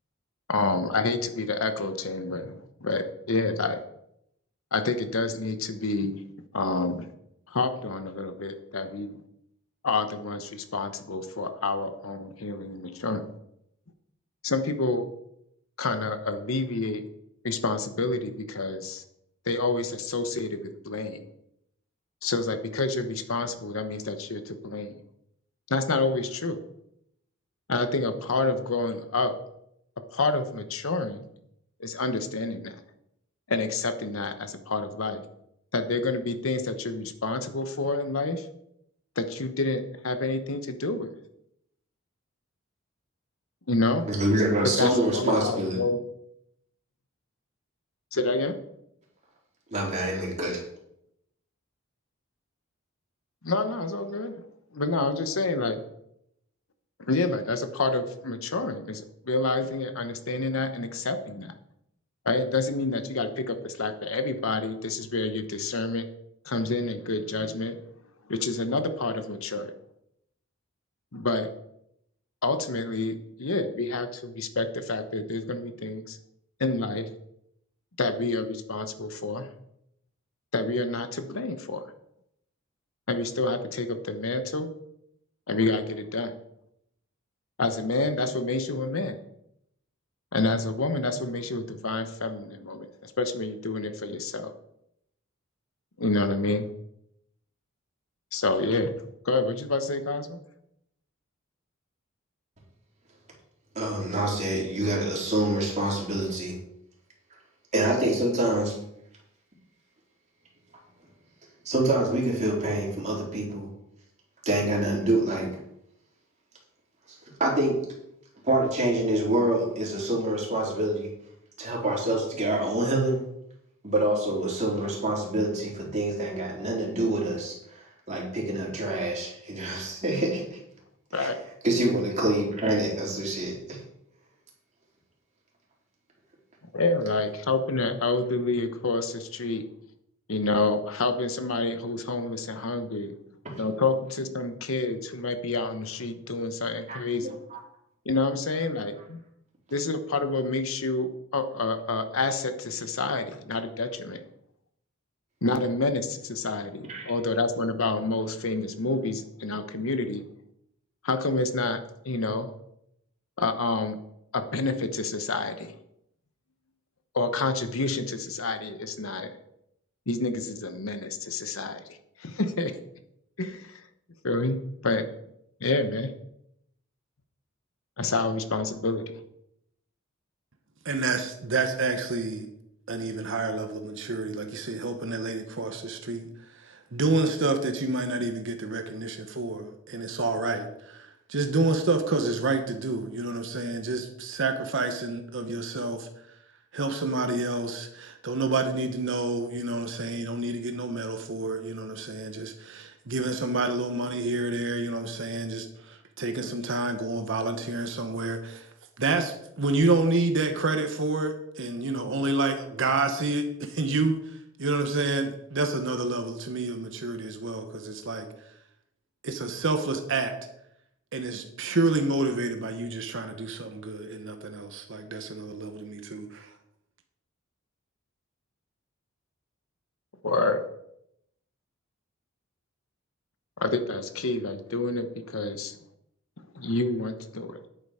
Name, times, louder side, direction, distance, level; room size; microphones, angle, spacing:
voice 1, 0.5-3.8 4.7-6.2 6.5-7.1 7.5-9.2 9.8-13.2 14.4-15.0 15.8-17.0 17.4-19.0 19.5-21.3 22.2-25.0 25.7-26.6 27.7-29.3 30.1-31.3 31.8-32.8 33.5-35.2 35.7-38.5 39.2-41.1 43.7-44.0 44.8-46.0 48.1-48.6 53.4-54.4 54.7-55.9 57.0-61.5 62.2-66.1 66.4-67.8 68.3-69.7 71.1-71.5 72.4-76.2 76.6-77.1 78.0-79.5 80.5-81.8 83.1-84.7 85.5-86.3 87.6-89.2 90.3-94.5 96.0-96.7 98.3-98.9 99.2-100.4 131.1-131.4 136.7-139.6 140.3-143.1 143.6-147.4 148.0-149.2 149.7-154.2 155.4-160.2 161.0-162.5 163.4-164.0 164.3-165.7 167.1-169.3 170.1-172.8 173.4-173.8 174.2-174.6 174.8-175.1 175.6-176.1 178.0-179.2 230.2-230.6 233.6-235.8 236.5-237.6, left 3 dB, 85° left, 1.1 m, -28 dB
voice 2, 44.1-45.8 49.7-50.6 103.8-106.6 107.7-108.8 111.6-113.7 114.4-115.6 117.1-117.9 118.4-121.1 121.6-123.2 123.8-130.6 131.1-131.3 131.6-133.8 143.5-143.6 146.9-147.6 156.9-157.1, right 1 dB, 35° right, 3.6 m, -26 dB
voice 3, 180.8-182.5 182.9-186.3 186.5-196.1 196.7-208.7 209.0-218.3 219.2-220.4 221.1-226.5, right 3 dB, 65° right, 1.1 m, -29 dB
10.5 x 8.5 x 5.0 m
head